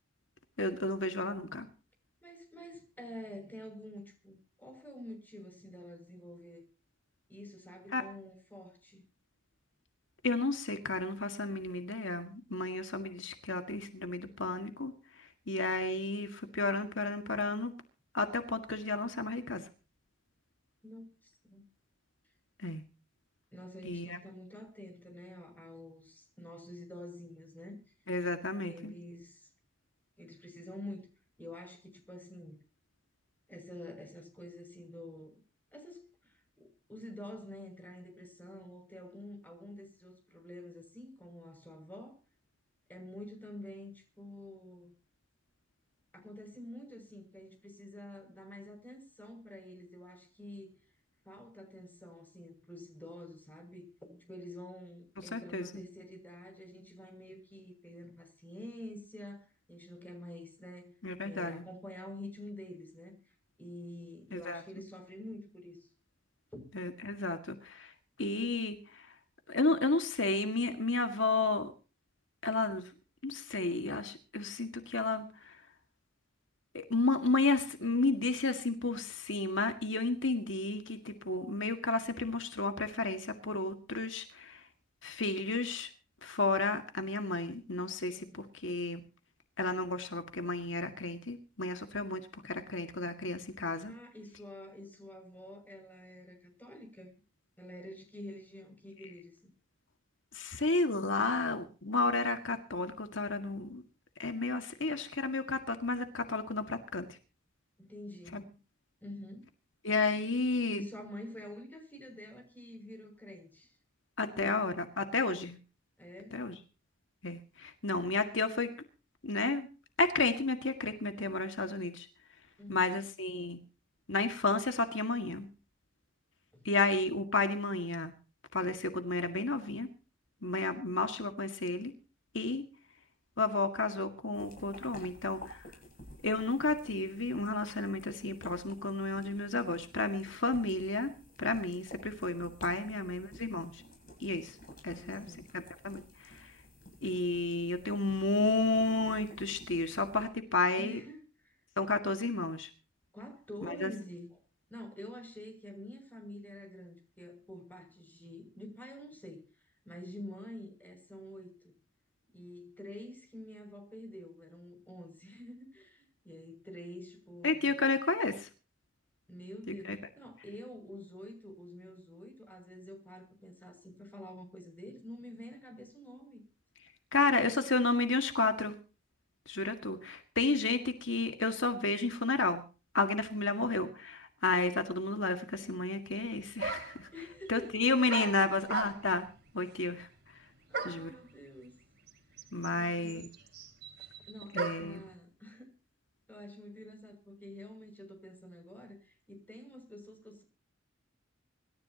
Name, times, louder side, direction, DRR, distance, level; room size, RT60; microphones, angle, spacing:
voice 1, 0.6-1.7 7.9-8.0 10.2-14.9 15.5-17.7 18.1-19.6 22.6-22.8 23.8-24.2 28.1-28.9 55.3-55.8 61.0-61.6 64.3-64.6 66.7-67.9 68.2-69.0 69.5-71.7 72.4-72.9 73.2-75.6 76.7-84.6 85.0-85.9 86.2-89.0 89.6-93.9 100.3-103.8 104.2-107.2 108.3-108.4 109.8-110.8 114.2-115.6 116.3-116.5 117.2-118.7 119.2-119.7 120.0-122.1 122.7-123.6 124.1-125.5 126.7-128.1 128.5-129.9 130.4-131.9 132.3-132.6 133.4-135.6 136.2-141.1 141.4-143.8 144.2-144.6 144.8-145.3 145.5-146.6 147.0-151.0 151.8-152.7 153.6-153.9 167.4-168.5 169.7-170.0 177.1-178.8 179.5-182.6 182.9-187.1 187.5-189.3 189.5-190.1 190.8-191.1 192.5-193.3 194.5-195.0, left 3 dB, 75° left, 7 dB, 1.9 m, -32 dB
voice 2, 2.2-6.6 7.3-9.0 20.8-21.6 23.5-27.8 28.6-29.5 30.2-31.1 31.4-32.6 33.5-35.3 35.7-42.2 42.9-44.9 46.1-50.7 51.2-61.0 61.3-65.9 66.5-66.7 88.2-88.3 93.9-97.1 97.6-99.5 107.8-108.6 109.0-109.4 110.7-113.8 114.2-114.6 116.0-116.4 122.6-123.0 126.5-126.6 144.9-145.4 150.8-151.6 153.1-154.4 154.7-161.7 162.3-167.7 169.3-176.4 177.1-177.8 180.0-180.1 187.1-187.8 188.2-188.6 190.7-191.7 192.7-193.3 194.3-195.7 196.3-200.4, left 1 dB, 10° left, 5 dB, 6.6 m, -48 dB
sound 1, 134.3-150.3, left 1 dB, 45° left, 7.7 m, -53 dB
sound 2, 186.1-186.2 186.6-187.1 188.1-189.2 190.7-191.1 192.1-192.2 192.4-195.0, right 4 dB, 55° right, 3.4 m, -37 dB
25.5 x 14.0 x 2.9 m, 0.35 s
head